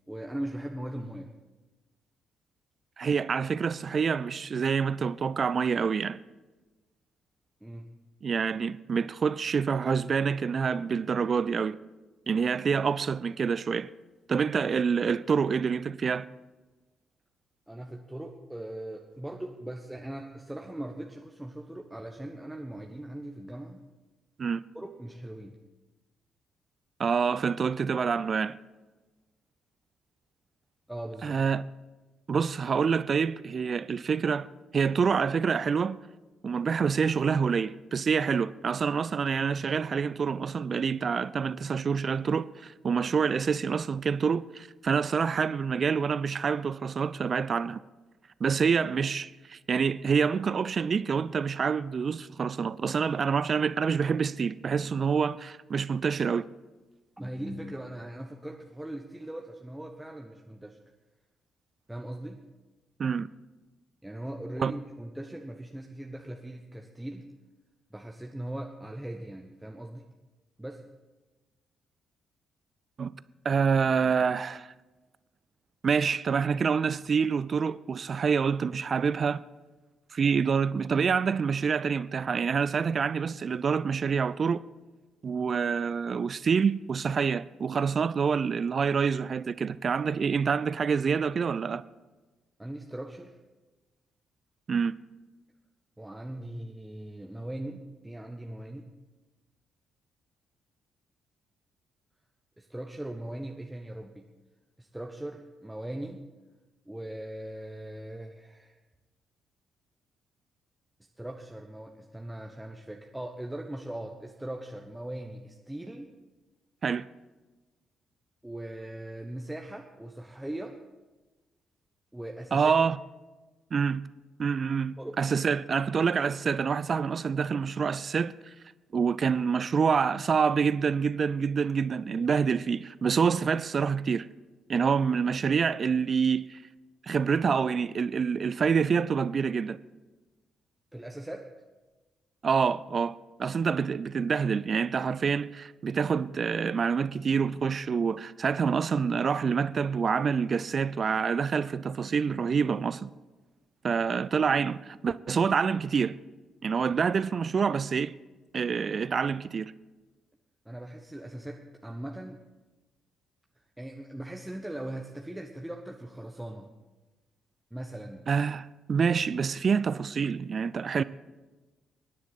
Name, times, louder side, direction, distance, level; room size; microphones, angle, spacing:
voice 1, 0.1-1.3 7.6-7.8 17.7-23.8 24.7-25.6 30.9-31.4 57.2-60.8 61.9-62.4 64.0-67.3 67.9-70.0 70.6-70.9 92.6-93.3 96.0-98.9 102.6-104.3 104.8-106.2 106.9-108.8 111.2-116.1 118.4-120.8 122.1-122.7 125.0-125.2 140.9-141.5 160.6-162.4 163.8-166.7 167.7-168.3, right 1 dB, 10° right, 1.2 m, -40 dB
voice 2, 3.0-6.2 8.2-11.8 12.3-13.9 14.3-16.3 24.4-24.6 27.0-28.6 31.2-31.6 32.3-34.5 34.7-36.0 36.4-47.8 48.4-56.4 63.0-63.3 64.6-64.7 73.0-73.1 73.4-74.7 75.8-79.4 80.1-84.6 85.2-91.8 94.7-95.0 116.8-117.1 122.5-123.0 123.7-124.0 124.4-128.5 128.9-134.3 134.7-136.6 137.0-139.8 142.4-153.1 153.8-156.2 156.6-158.1 158.5-159.7 168.3-171.0, right 6 dB, 45° right, 0.4 m, -27 dB
23.5 x 10.5 x 4.2 m
figure-of-eight pair, 40°, 0 cm